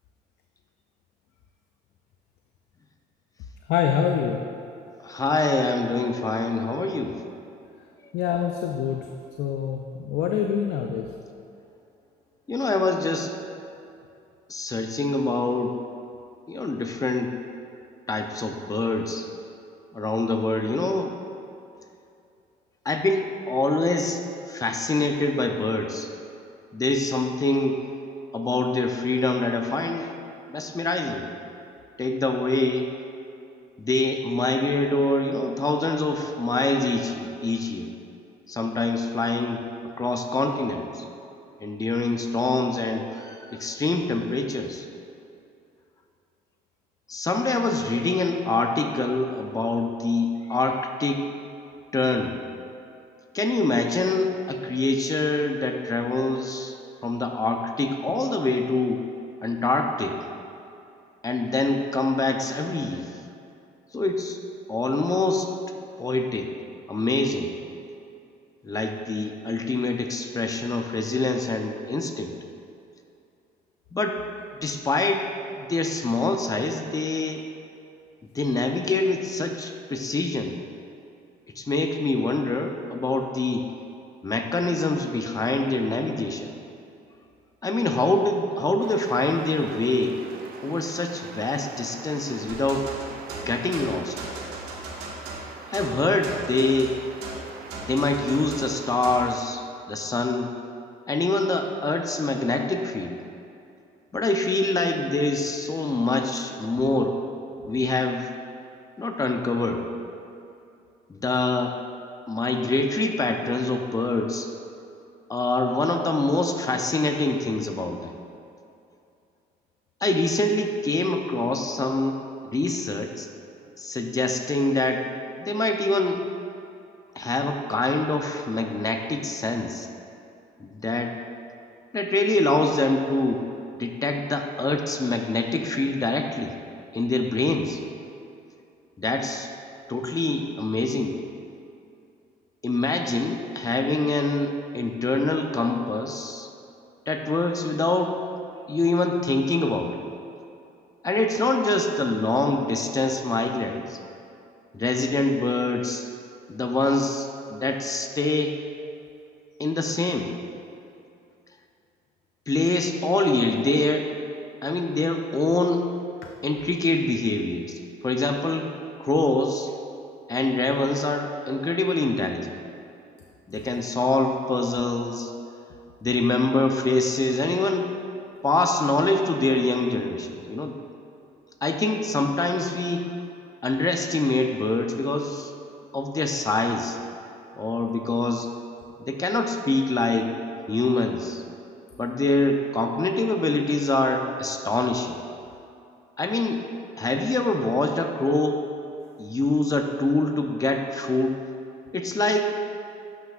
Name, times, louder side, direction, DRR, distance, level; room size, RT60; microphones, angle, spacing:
voice 1, 3.7-4.4 8.1-9.1 9.4-11.1 166.2-166.3, left 8 dB, 75° left, 4 dB, 0.5 m, -25 dB
voice 2, 5.0-7.2 12.5-13.3 14.5-15.8 16.5-17.4 18.1-19.3 19.9-21.1 22.8-24.2 24.5-26.1 26.7-27.9 28.3-30.1 30.5-31.3 32.0-32.9 33.8-37.9 38.5-39.6 40.0-41.1 41.6-44.9 47.1-51.2 51.9-52.4 53.3-56.7 57.0-59.0 59.4-60.2 61.2-63.2 63.9-64.4 64.7-65.5 66.0-66.5 66.9-67.5 68.6-72.3 73.9-74.2 74.6-75.3 75.6-77.4 78.3-80.6 81.6-83.7 84.2-86.5 87.6-90.2 90.6-92.9 93.3-94.2 95.7-96.9 97.8-100.5 101.1-103.2 104.1-107.2 107.7-108.3 109.0-109.9 111.1-111.8 112.3-114.5 115.3-118.1 120.0-122.2 122.5-123.3 123.8-125.1 125.4-126.2 127.2-129.9 130.6-131.2 131.9-133.4 133.7-136.5 136.9-137.8 139.0-139.5 139.9-141.2 142.6-146.5 147.1-148.2 148.7-150.0 151.0-154.0 154.7-156.1 156.5-158.6 159.6-160.3 162.5-164.2 164.6-165.9 166.4-168.7 169.0-169.7 170.3-172.6 173.5-175.3 176.0-177.9 178.4-180.8 181.6-183.1 183.6-185.5 185.9-187.0 187.5-188.5 189.0-190.3 190.7-191.4 192.0-195.2 196.2-196.6 197.0-198.6 199.2-201.4 201.9-202.6, left 2 dB, 20° left, 5 dB, 0.6 m, -25 dB
sound 1, 88.8-99.0, right 5 dB, 60° right, 0.7 m, -43 dB
sound 2, 92.5-99.3, right 2 dB, 85° right, 1.4 m, -38 dB
11.5 x 5.8 x 2.5 m, 2.6 s
cardioid pair, 110°, 17 cm